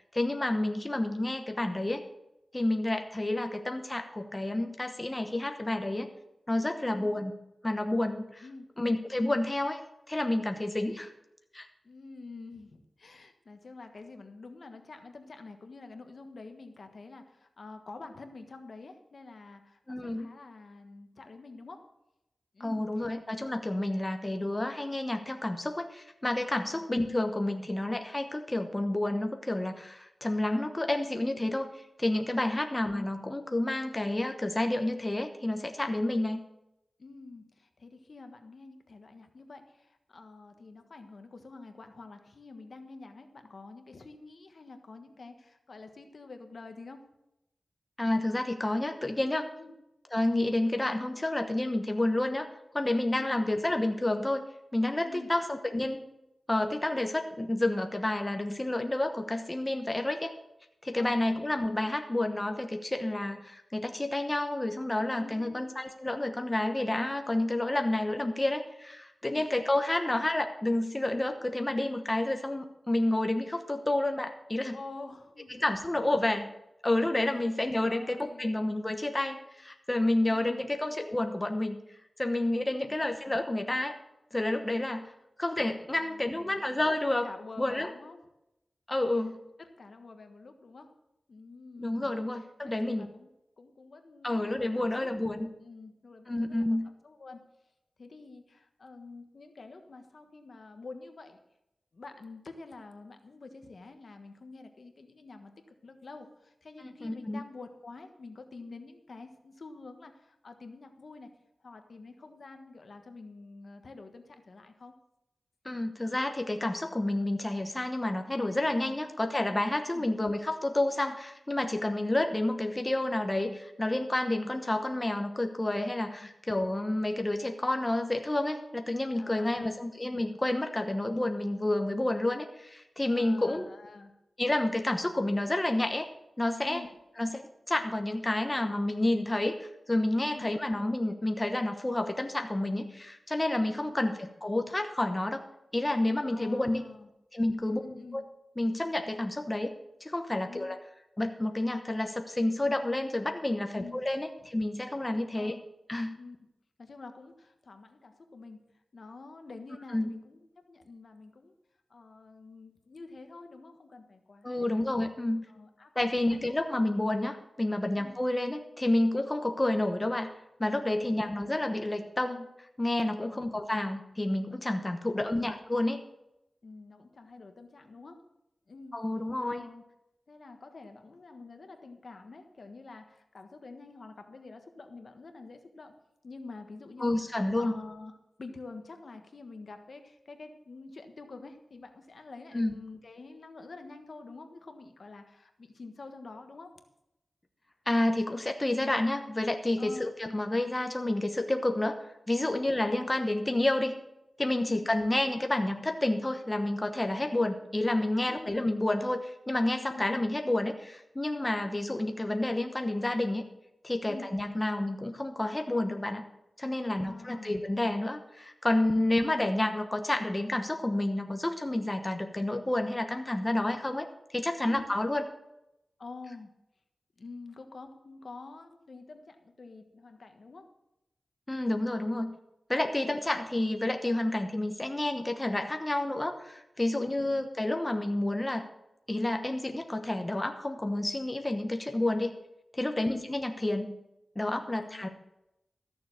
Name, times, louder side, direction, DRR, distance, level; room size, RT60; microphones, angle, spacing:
voice 1, 0.0-2.0 2.5-6.1 6.5-7.3 7.6-8.4 8.8-9.8 10.1-11.1 11.5-11.7 19.9-20.3 22.6-36.4 48.0-49.5 50.1-56.0 56.5-60.3 60.8-74.8 75.5-76.5 76.8-81.8 82.2-84.0 84.3-85.1 85.4-87.3 87.6-87.9 88.9-89.4 91.8-93.1 94.2-95.5 96.3-96.9 106.8-107.4 115.6-133.6 134.4-136.1 136.4-136.8 137.2-145.4 145.7-146.8 147.3-147.8 148.1-148.2 148.6-149.7 150.0-150.8 151.2-155.6 155.9-156.2 159.9-160.1 164.4-165.4 165.9-170.3 170.6-176.0 178.9-179.7 187.0-187.7 192.5-192.7 197.9-203.9 204.4-213.5 213.8-216.3 216.6-225.2 231.5-232.4 232.7-238.7 239.1-242.3 242.7-244.0 244.4-245.1, left 1 dB, 20° left, 6 dB, 1.0 m, -30 dB
voice 2, 6.6-7.1 8.4-8.7 11.8-21.8 22.5-23.1 26.6-26.9 32.4-32.6 37.0-47.0 49.6-49.8 53.1-53.4 55.0-55.3 60.9-61.1 65.1-65.7 69.2-69.4 74.7-75.6 77.8-78.6 80.2-80.6 82.6-83.0 85.9-86.6 87.2-88.2 89.6-90.9 91.3-95.1 95.6-96.8 97.0-97.5 98.0-101.4 101.9-111.3 111.6-114.9 118.9-119.0 119.9-120.1 126.2-126.3 129.1-129.8 133.1-134.1 136.6-136.9 140.2-140.5 143.7-144.1 146.2-147.1 147.7-148.2 150.5-150.7 153.7-154.1 155.4-155.6 156.2-156.4 156.8-158.7 158.9-161.5 161.9-164.9 165.5-166.5 167.9-168.1 170.9-171.3 173.3-173.6 175.1-175.6 176.6-178.3 178.7-179.0 179.4-179.8 180.3-186.0 186.2-188.1 188.4-196.8 199.8-200.1 202.6-202.7 204.6-204.9 208.3-208.5 209.8-210.2 214.1-214.3 216.9-217.6 218.8-219.2 224.6-224.9 226.0-226.5 227.2-230.7 233.0-233.2 237.0-237.4 243.0-243.2 244.7-245.1, left 3 dB, 65° left, 6 dB, 1.4 m, -47 dB
14.0 x 7.0 x 6.6 m, 0.87 s
wide cardioid pair, 75°, 0 cm